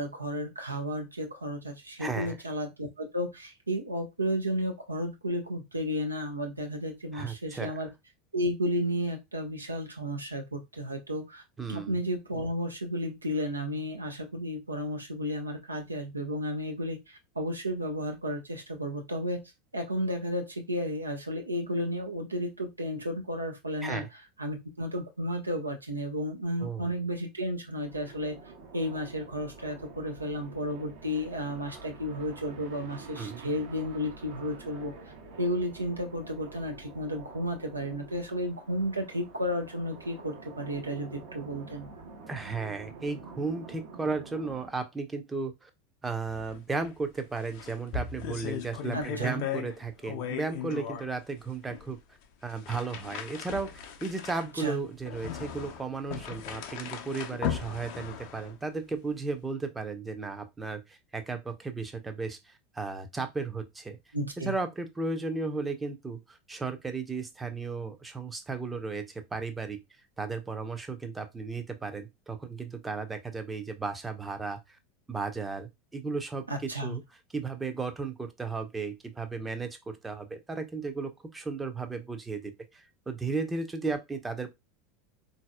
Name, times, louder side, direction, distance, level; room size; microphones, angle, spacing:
voice 1, 0.0-7.9 8.3-11.4 11.7-24.0 24.4-28.4 28.7-34.9 35.4-41.9 48.9-49.4 54.5-54.8 64.1-64.6 76.5-77.0, equal, 85° right, 0.7 m, -33 dB
voice 2, 2.0-2.4 7.1-7.7 11.6-12.0 23.8-24.1 26.6-26.9 33.2-33.4 42.3-45.7 46.0-52.0 52.4-64.0 64.4-69.8 70.2-74.6 75.1-76.5 76.8-77.0 77.3-84.5, right 4 dB, 15° right, 0.7 m, -35 dB
sound 1, 27.8-44.7, right 4 dB, 60° right, 1.0 m, -47 dB
sound 2, 46.3-46.6 46.8-46.9 47.3-49.8 50.0-51.1 51.7-51.8 52.5-58.6, left 8 dB, 55° left, 0.5 m, -37 dB
4.0 x 2.7 x 2.2 m
figure-of-eight pair, 80°, 0 cm